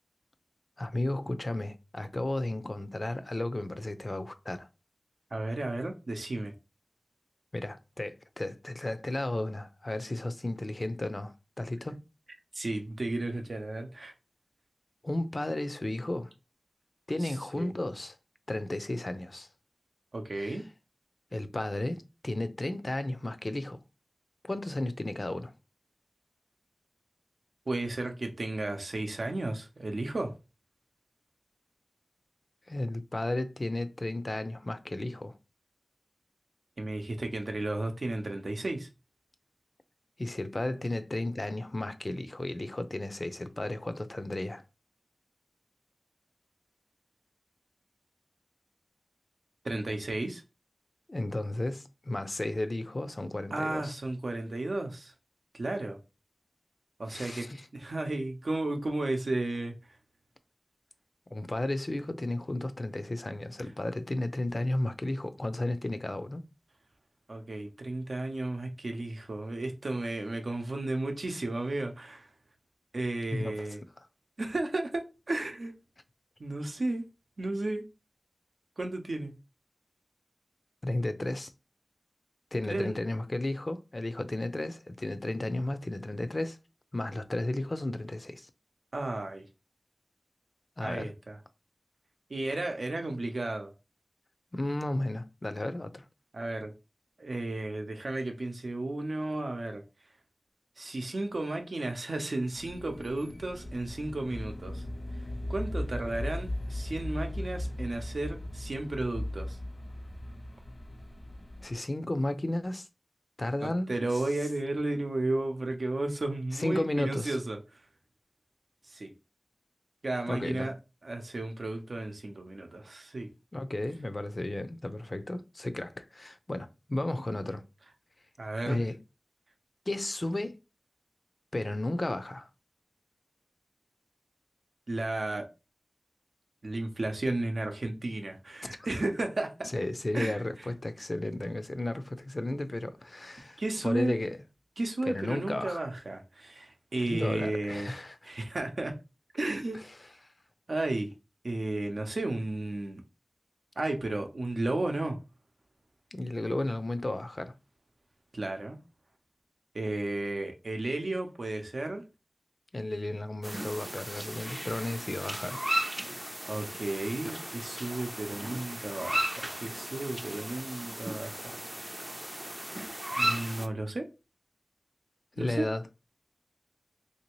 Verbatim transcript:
Amigo, escúchame, acabo de encontrar algo que me parece que te va a gustar. A ver, a ver, decime. Mira, te, te, te, te- te la hago de una, a ver si sos inteligente o no. ¿Estás listo? Sí, te quiero escuchar, a ver. Un padre y su hijo tienen Sí, juntos treinta y seis años. ok. El padre tiene treinta años más que el hijo. ¿Cuántos años tiene cada uno? ¿Puede ser que tenga seis años el hijo? El padre tiene treinta años más que el hijo. Y me dijiste que entre los dos tienen treinta y seis. Y si el padre tiene treinta años más que el hijo y el hijo tiene seis, ¿el padre cuántos tendría? ¿treinta y seis? Entonces, más seis del hijo son cuarenta y Ah, dos. son cuarenta y dos. Claro. O sea que... Ay, ¿cómo, cómo es? eh? Un padre y su hijo tienen juntos treinta y seis años. El padre tiene treinta años más que el hijo. ¿Cuántos años tiene cada uno? Ok, treinta años más que el hijo. Esto me, me confunde muchísimo, amigo. No pasa Eh... nada. No sé, no sé. ¿Cuánto tiene? treinta y tres. Tiene treinta años más que el hijo. El hijo tiene tres. Él tiene treinta años más, tiene treinta y tres. Más los tres del hijo son treinta y seis. Ay, A ahí ver, está. Y era, era complicado. más o menos. Dale, a ver, otro. A ver, eh, déjame que piense uno. A ver, si cinco máquinas hacen cinco productos en cinco minutos, ¿cuánto tardarán cien máquinas en hacer cien productos? Si cinco máquinas No, tardan te lo voy a s- leer de nuevo porque vos sos cinco muy minutos. minucioso. Sí, cada Ok, no. máquina hace un producto en cinco minutos. Sí. Ok, me parece bien. Está perfecto. Soy crack. Bueno, vamos con otro. A ver, Eh, ¿qué sube pero nunca baja? la, la inflación en Argentina. Sí, sería respuesta excelente, aunque sea una respuesta excelente, pero ¿Qué ponele sube? que, ¿Qué sube pero pero nunca nunca baja. baja? El dólar. Eh... Ay, eh, no sé, un... Ay, pero un globo no. Y el globo en algún momento va a bajar. Claro. Eh, el helio puede ser. El helio en algún momento va a perder los electrones y va a bajar. Ok, que sube pero nunca baja. Que sube pero nunca baja. No lo sé, no La sé. edad.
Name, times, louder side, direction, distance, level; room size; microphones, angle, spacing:
voice 1, 0.8-4.7 7.5-12.0 15.0-16.3 17.1-18.2 18.5-19.5 20.4-20.6 21.3-23.8 24.5-25.5 32.7-35.3 40.2-44.6 51.1-54.0 57.1-57.7 61.3-66.4 73.3-73.6 80.8-81.5 82.5-86.6 86.9-88.5 90.8-91.1 94.5-96.0 111.6-112.9 113.4-114.2 116.5-117.4 120.3-120.7 123.5-127.6 128.7-129.0 129.9-130.6 131.5-132.5 138.6-138.8 139.7-144.4 145.1-145.8 147.0-148.3 156.1-157.5 162.7-165.6 175.4-175.8, left 1 dB, 50° left, 0.4 m, -33 dB
voice 2, 5.3-6.5 12.5-14.1 17.2-17.7 20.1-20.6 27.7-30.3 36.8-38.9 49.6-50.4 53.5-55.1 55.5-56.0 57.0-57.5 57.7-59.7 67.3-72.3 72.9-73.8 74.4-75.7 76.4-77.0 77.4-77.8 78.8-79.3 82.7-83.0 88.9-89.5 90.8-91.4 92.3-93.7 96.3-96.7 97.2-99.8 100.8-104.8 105.5-109.6 113.6-117.6 118.9-119.1 120.0-120.7 121.0-123.3 128.4-128.8 134.9-135.5 136.6-139.7 140.1-140.4 143.6-144.1 144.8-147.9 148.2-148.9 149.3-149.8 150.7-151.1 151.4-153.0 153.8-155.2 158.3-158.8 159.7-162.0 166.5-171.6 173.2-174.1 175.4-175.7, right 2 dB, 90° right, 0.6 m, -33 dB
sound 1, 102.5-111.7, left 1 dB, 80° left, 1.0 m, -38 dB
A Parliament Of Tawny Owls, 163.4-173.7, right 1 dB, 20° right, 0.4 m, -35 dB
3.3 x 2.7 x 3.0 m
wide cardioid pair, 50°, 0 cm